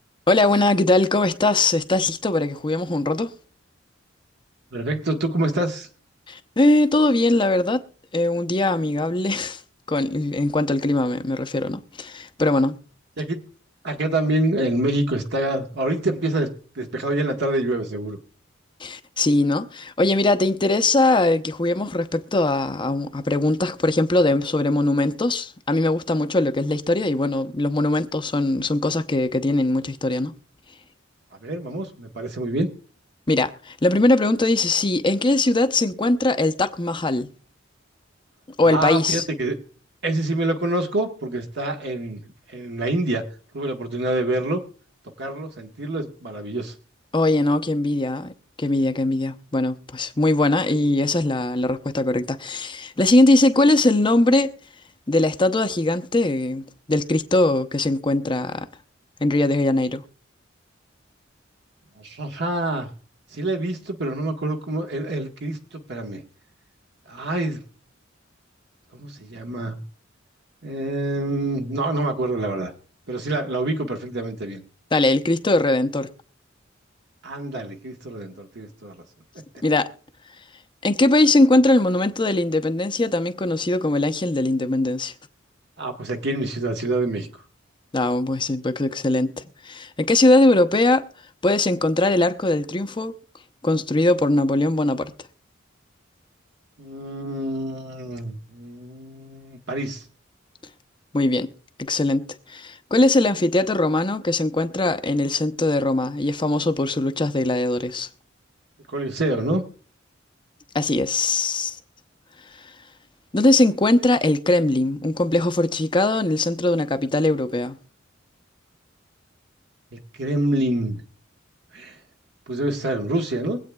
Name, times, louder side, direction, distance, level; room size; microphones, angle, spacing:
voice 1, 0.3-3.3 6.3-7.8 8.1-9.6 9.9-12.7 18.8-30.3 33.3-37.3 38.6-39.3 47.1-48.3 48.6-54.5 55.1-58.7 59.2-60.0 74.9-76.1 79.6-79.9 80.8-85.1 87.9-89.3 89.6-91.0 91.4-93.2 93.6-95.1 101.1-101.5 101.8-108.1 110.7-111.8 113.3-117.8, left 2 dB, 25° left, 0.7 m, -21 dB
voice 2, 4.7-5.9 13.2-13.4 13.8-16.5 16.7-18.2 31.4-32.7 38.6-39.5 40.0-42.2 42.5-43.2 43.5-44.6 45.2-46.7 62.0-62.9 63.3-66.2 67.1-67.6 68.9-69.8 70.6-72.7 73.1-74.6 77.2-79.0 85.8-87.3 96.8-100.0 108.9-109.6 120.2-121.0 121.7-122.0 122.5-123.6, right 1 dB, 60° right, 1.3 m, -26 dB
24.0 x 8.3 x 2.3 m
head